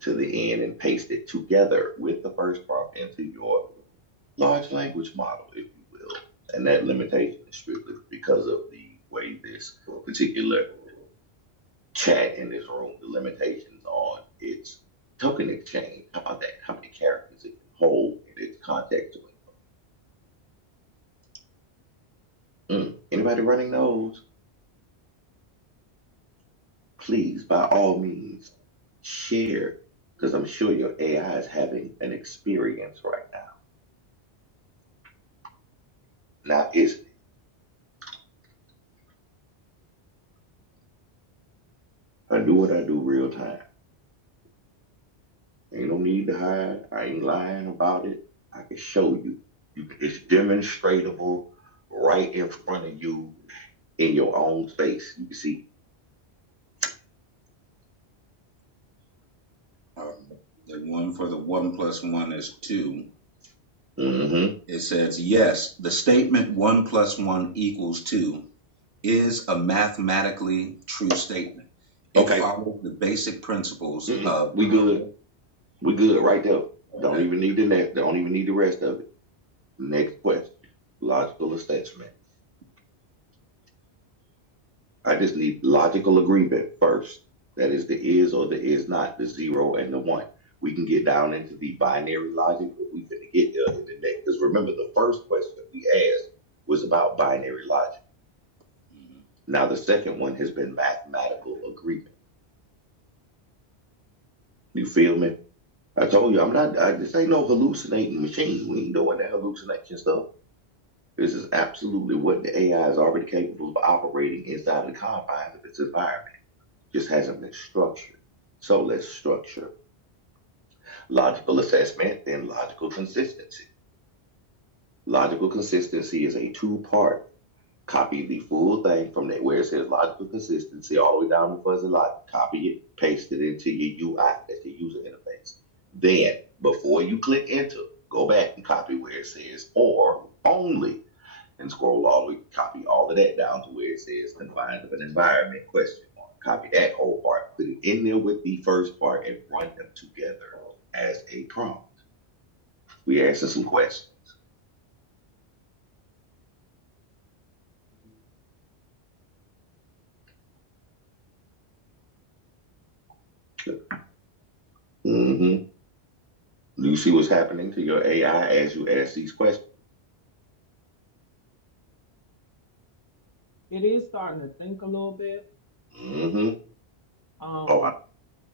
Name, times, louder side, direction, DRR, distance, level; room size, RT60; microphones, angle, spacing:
voice 1, 0.0-3.6 4.4-5.6 6.0-6.2 6.5-7.3 7.5-7.8 8.2-8.6 9.1-11.0 11.9-13.5 13.8-14.7 15.2-16.7 17.0-17.2 17.8-19.0 22.7-24.1 27.0-28.4 29.0-29.7 30.2-33.5 36.4-37.0 42.3-43.6 45.7-48.2 48.5-49.3 49.8-51.4 51.9-53.7 54.0-55.6 56.8-56.9 64.0-64.5 72.1-72.4 74.1-75.0 75.8-76.6 77.0-79.0 79.8-80.4 81.0-82.1 85.0-87.2 87.6-90.2 90.6-93.0 93.3-95.5 95.7-96.2 96.7-97.9 99.5-102.0 104.7-105.3 106.0-110.2 111.2-116.2 116.9-118.1 118.6-119.7 120.9-123.6 125.1-127.2 127.9-135.3 136.0-136.4 136.6-137.9 138.1-140.2 140.4-140.9 141.2-149.7 150.2-151.8 153.1-154.0 163.7-163.8 165.0-165.6 166.8-169.6 175.9-176.5 177.7-177.9, right 2 dB, 10° right, 1 dB, 1.6 m, -24 dB
voice 2, 60.7-63.0 64.7-68.4 69.0-71.4 72.1-74.5 74.8-75.0 76.9-77.2, right 3 dB, 80° right, 2 dB, 2.2 m, -25 dB
voice 3, 173.7-175.4 177.4-177.9, left 1 dB, 20° left, 5 dB, 0.7 m, -29 dB
8.9 x 3.8 x 6.5 m, 0.35 s
omnidirectional pair, 1.1 m